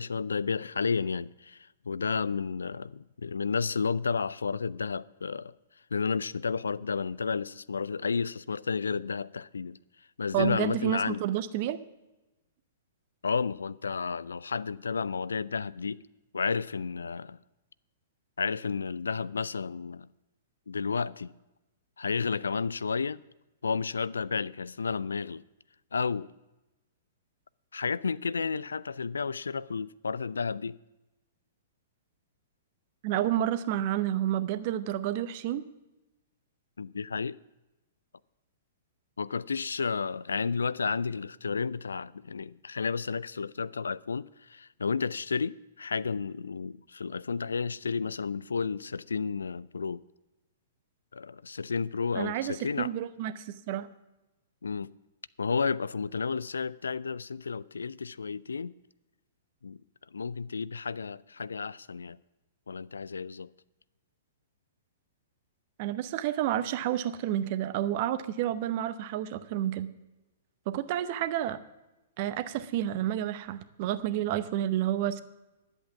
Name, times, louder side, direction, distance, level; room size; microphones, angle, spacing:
voice 1, 0.0-5.5 5.9-9.8 10.2-11.2 13.2-16.0 16.3-17.4 18.4-20.1 20.7-21.3 22.0-23.2 23.6-25.4 25.9-26.3 27.7-30.8 36.8-37.4 39.2-50.0 51.1-52.9 54.6-54.9 55.4-58.7 59.6-59.8 60.1-62.2 62.7-63.5, left 5 dB, 75° left, 0.3 m, -32 dB
voice 2, 10.3-11.8 33.0-35.6 52.1-53.9 65.8-69.9 70.7-71.6 72.2-75.2, right 12 dB, 45° right, 0.7 m, -30 dB
11.0 x 8.1 x 7.0 m
figure-of-eight pair, 110°, 0 cm